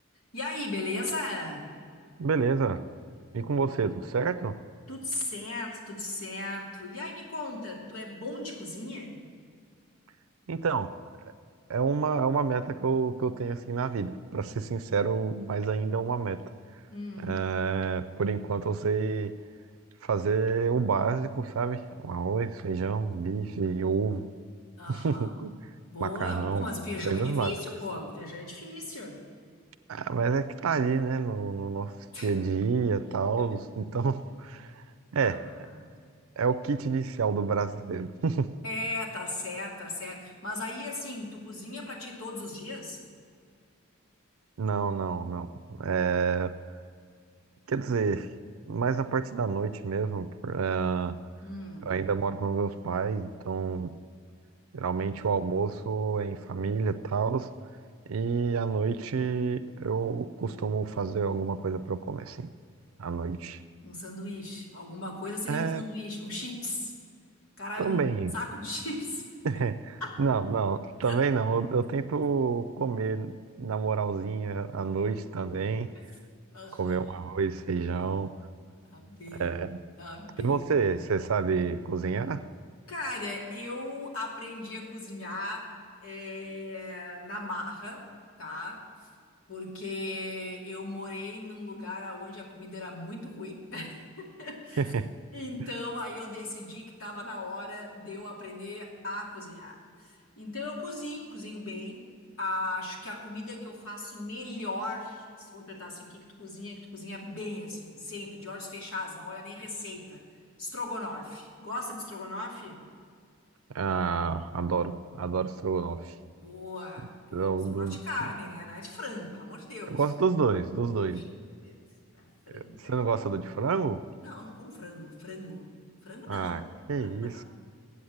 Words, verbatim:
E aí, beleza? Beleza. E com você, tudo certo? Tudo certo, tudo certo. E aí, me conta, tu é bom de cozinha? Então, é uma, é uma meta que eu, que eu tenho assim na vida. Para ser sincero, mas ainda é uma meta. Hum, É, por enquanto eu sei fazer o básico, sabe? Um arroz, feijão, bife, ovo, aham. Boa, pô, mas macarrão, feijão é coisas difícil, básicas. pô. Feijão é difícil. Ah, mas é que tá ali, né? No, no nosso dia a dia e tal. Então, é, é o kit inicial do brasileiro. É, tá certo, tá certo. Mas aí, assim, tu cozinha pra ti todos os dias? Não, não, não. É, quer dizer, mais a parte da noite mesmo. É, eu Hum, ainda moro com meus pais, então geralmente o almoço é em família e tal. E à noite eu costumo fazer alguma coisa para eu comer, sim. À noite. um sanduíche. Alguma coisa seria um É, sanduíche, um chips. Caralho, um também. saco de chips. Não, não, também não. Eu, eu tento comer na moralzinha à noite também. Comer um Aham, arroz, feijão. ok, E ok. você, você sabe cozinhar? Cara, eu aprendi a cozinhar é, na marra, tá? Porque eu morei num lugar onde a comida era muito ruim. Então aí eu decidi que estava na hora de eu aprender a cozinhar. Então eu cozinho, cozinho bem. Acho que a comida que eu faço melhor, se for perguntar assim, o que que tu cozinha, que tu cozinha bem, assim, sempre, de olhos fechados, não olha nem receita. Estrogonofe. Gosta de estrogonofe? Ah, adoro, adoro estrogonofe. Boa, boa. Eu, Só gosto de carne, né? Não é de frango, pelo amor de eu gosto Deus. dos dois, dos dois. Você não gosta do de frango? Não, não como frango, frango. Frango não. Ah, que isso.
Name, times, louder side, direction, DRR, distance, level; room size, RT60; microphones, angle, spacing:
voice 1, 0.3-1.6 3.3-3.9 4.9-9.2 16.9-17.4 24.8-25.4 25.9-29.2 32.1-32.3 33.4-33.5 35.2-36.0 38.6-43.0 51.4-51.9 55.0-55.3 63.8-66.9 67.6-69.2 70.0-70.1 71.1-71.2 76.5-77.0 78.8-79.5 80.0-80.7 82.9-85.7 86.0-88.1 88.4-88.9 89.5-94.8 95.3-102.1 102.4-110.2 110.6-112.8 116.3-117.5 117.8-120.0 121.1-121.2 121.5-121.7 122.1-122.9 124.2-126.6 127.0-127.4, left 2 dB, 85° left, -3 dB, 2.5 m, -38 dB
voice 2, 2.2-2.8 3.3-4.6 10.5-10.9 11.7-16.4 17.2-19.3 20.0-24.4 24.9-25.5 26.0-26.7 27.0-27.5 29.9-31.9 32.2-34.8 35.1-35.5 36.4-38.5 44.6-45.5 45.8-46.5 47.7-48.3 48.7-51.2 51.8-53.9 54.7-57.5 58.1-62.5 63.0-63.6 65.5-65.8 67.8-68.3 69.4-75.9 76.7-78.3 79.4-79.8 80.4-82.4 94.8-95.1 113.7-116.1 117.3-118.0 119.9-121.3 122.5-124.0 126.3-126.6 126.9-127.4, right 5 dB, 85° right, 11 dB, 0.4 m, -29 dB
8.3 x 8.0 x 8.5 m, 2.1 s
head